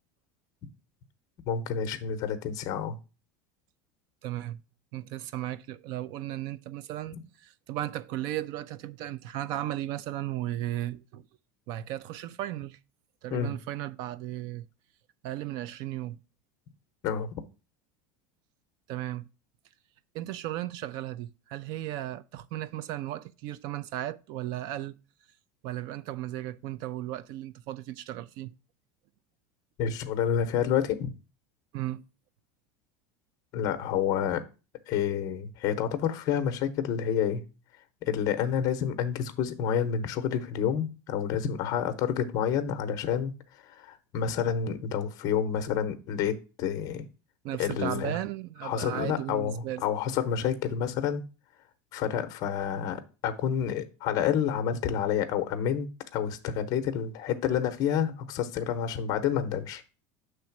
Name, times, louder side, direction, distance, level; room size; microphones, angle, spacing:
voice 1, 1.5-3.0 13.3-13.5 17.0-17.3 29.8-31.1 33.5-34.4 34.9-37.4 38.0-43.3 43.6-47.0 47.6-48.2 48.6-51.2 51.9-59.8, left 8 dB, 35° left, 0.7 m, -29 dB
voice 2, 4.2-4.6 4.9-7.2 7.4-11.2 11.7-12.8 13.2-14.7 15.2-16.2 18.9-19.3 20.1-25.0 25.6-28.5 31.7-32.0 47.4-49.8, right 14 dB, 45° right, 0.4 m, -35 dB
6.5 x 3.3 x 5.8 m
cardioid pair, 170°, 10 cm